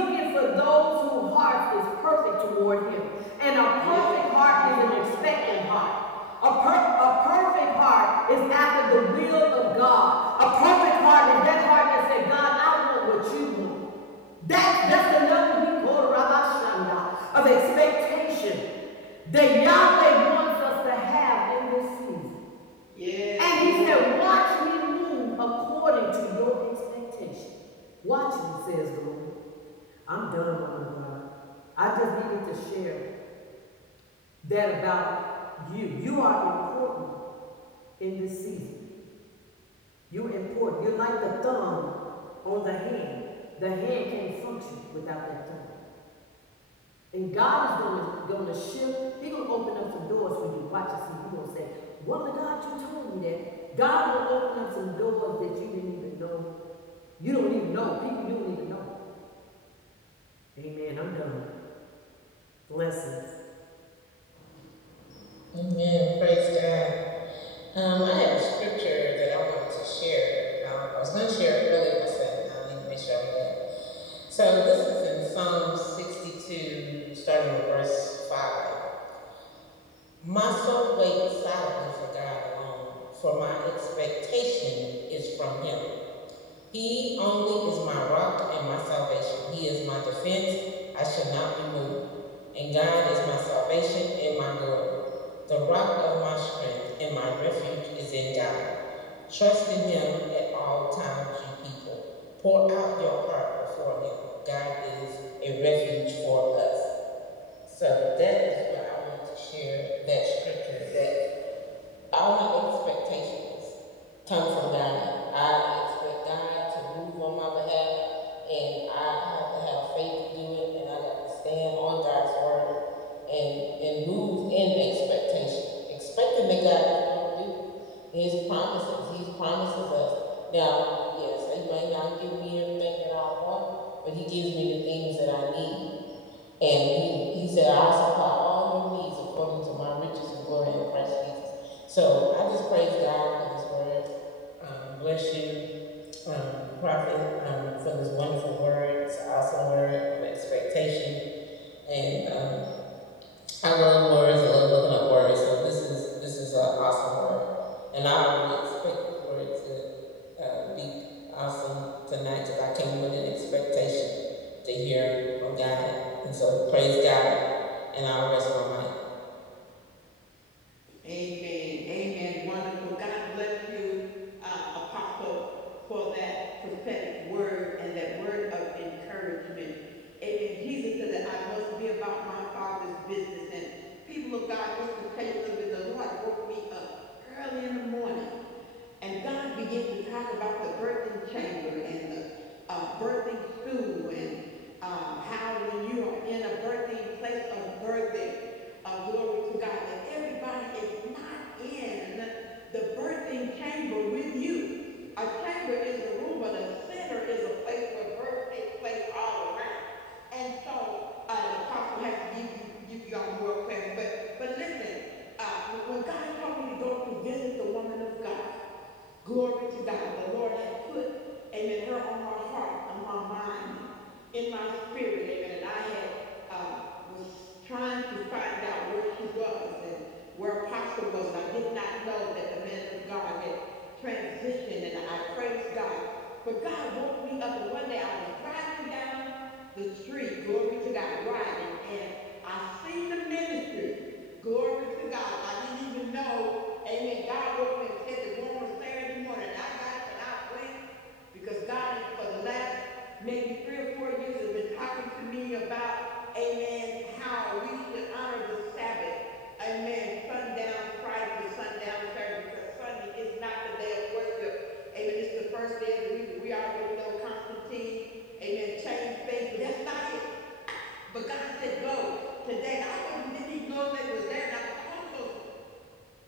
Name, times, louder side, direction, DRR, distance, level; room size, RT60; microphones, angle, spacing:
voice 1, 0.0-3.1 3.4-5.9 6.4-13.8 14.4-18.6 19.3-22.2 23.4-27.3 28.0-29.3 30.1-31.2 31.8-33.0 34.4-35.1 35.6-37.1 38.0-38.6 40.1-41.8 42.4-43.2 43.6-44.6 44.9-45.7 47.1-48.9 49.2-51.7 52.0-53.4 53.7-56.5 57.2-58.8 60.6-61.4 62.7-63.2, left 1 dB, 85° left, -1 dB, 1.1 m, -24 dB
voice 2, 3.8-5.8 22.9-24.1 171.0-174.0 174.4-175.5 175.9-179.7 180.2-183.7 184.1-186.9 187.2-188.3 188.6-188.7 189.0-192.2 192.7-194.4 194.8-204.7 205.2-209.8 210.3-211.0 211.3-215.0 215.4-218.6 219.2-221.1 221.5-223.9 224.3-226.1 226.5-230.0 230.3-233.6 234.0-236.0 236.4-239.4 239.7-242.1 242.4-243.9 244.4-250.7 251.3-252.8 253.2-259.2 259.6-264.5 264.9-268.0 268.4-270.3 270.7-275.4, left 1 dB, 5° left, -9 dB, 1.6 m, -33 dB
voice 3, 64.3-78.8 79.3-79.4 80.2-81.2 81.4-85.8 86.7-90.6 90.9-92.0 92.5-95.2 95.5-102.0 102.4-104.2 104.4-106.7 107.7-111.1 112.1-113.6 114.3-118.0 118.4-121.1 121.4-122.7 123.3-127.6 128.1-130.1 130.5-133.6 134.0-135.9 136.6-144.0 144.6-145.7 146.2-151.6 151.8-152.7 153.6-157.4 157.9-159.8 160.4-160.9 161.3-164.1 164.6-166.0 166.2-167.4 167.9-168.9, left 1 dB, 45° left, -2 dB, 1.6 m, -27 dB
11.0 x 4.8 x 5.9 m, 2.4 s
head